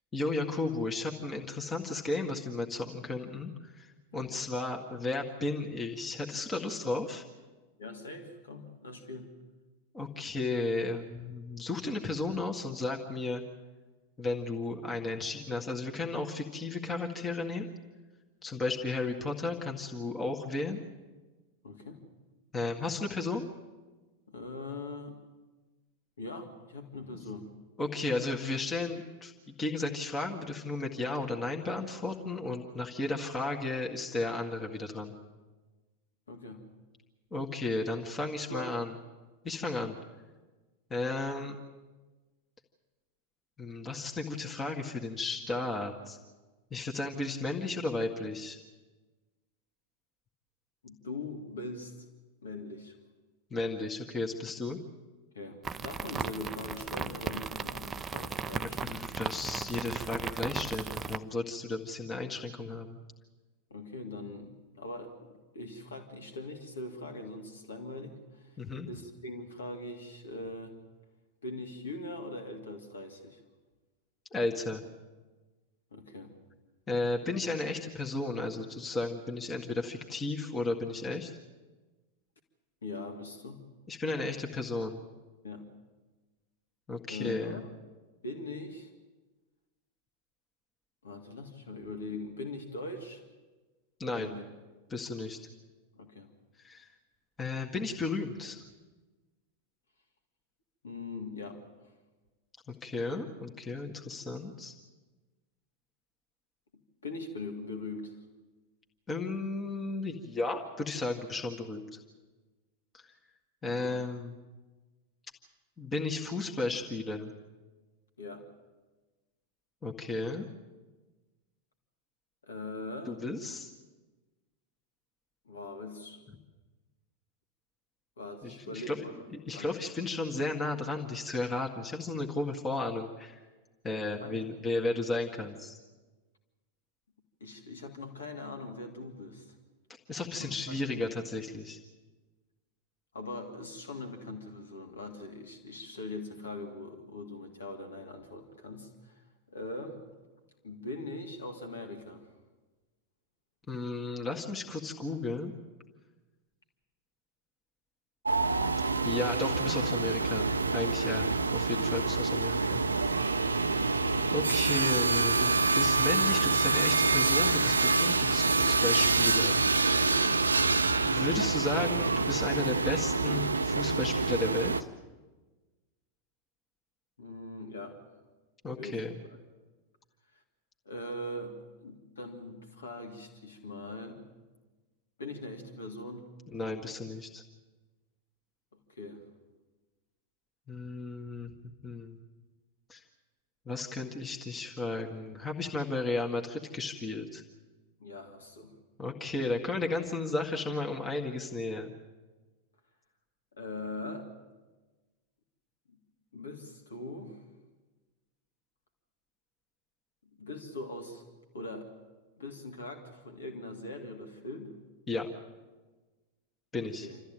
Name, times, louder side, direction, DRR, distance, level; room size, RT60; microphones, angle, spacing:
voice 1, 0.1-7.2 9.9-13.4 14.2-17.7 18.4-20.8 22.5-23.4 27.8-35.1 37.3-38.9 39.4-40.0 40.9-41.6 43.6-46.2 46.7-48.6 53.5-54.8 58.5-63.0 68.6-68.9 74.3-74.8 76.9-81.3 83.9-85.0 86.9-87.6 94.0-94.3 94.9-95.4 96.6-96.9 97.4-98.6 102.7-104.8 109.1-112.0 112.9-113.0 113.6-114.4 115.8-117.3 119.8-120.5 123.1-123.7 128.4-129.0 129.3-133.4 133.8-135.8 140.1-141.8 153.7-155.5 159.1-160.5 160.7-162.8 164.3-169.6 171.0-174.9 178.6-179.1 186.5-187.4 190.7-191.5 191.8-192.2 192.9-193.0 193.7-197.4 199.0-201.9 215.1-215.3 216.7-217.1, left 3 dB, 15° left, 1 dB, 1.9 m, -34 dB
voice 2, 4.1-4.4 7.8-9.3 21.6-22.0 24.3-25.2 26.2-27.5 36.3-36.6 38.5-38.7 39.8-39.9 50.8-51.9 52.4-53.0 55.3-59.0 63.7-68.6 68.9-70.8 71.4-73.4 75.9-76.3 82.8-83.7 85.4-85.6 87.1-87.7 88.2-88.9 91.0-93.2 94.1-94.5 95.9-96.3 100.8-101.6 107.0-108.1 113.6-114.0 118.2-118.5 122.4-123.2 125.4-126.2 128.2-129.3 129.5-129.7 134.2-134.4 137.4-139.5 140.4-141.1 143.1-150.0 150.6-152.3 170.1-170.4 177.2-178.0 178.8-179.0 179.3-179.4 180.8-184.2 185.2-186.3 188.9-189.2 198.0-198.7 203.6-204.3 205.9-206.0 206.3-207.4 210.4-211.3 211.5-211.9 212.4-214.7 216.8-217.2, left 2 dB, 70° left, 5 dB, 2.8 m, -41 dB
sound 1, 55.6-61.2, right 5 dB, 20° right, 0.7 m, -36 dB
sound 2, 158.3-174.8, right 3 dB, 80° right, 0.6 m, -26 dB
28.0 x 14.0 x 9.0 m, 1.2 s
figure-of-eight pair, 90°, 0 cm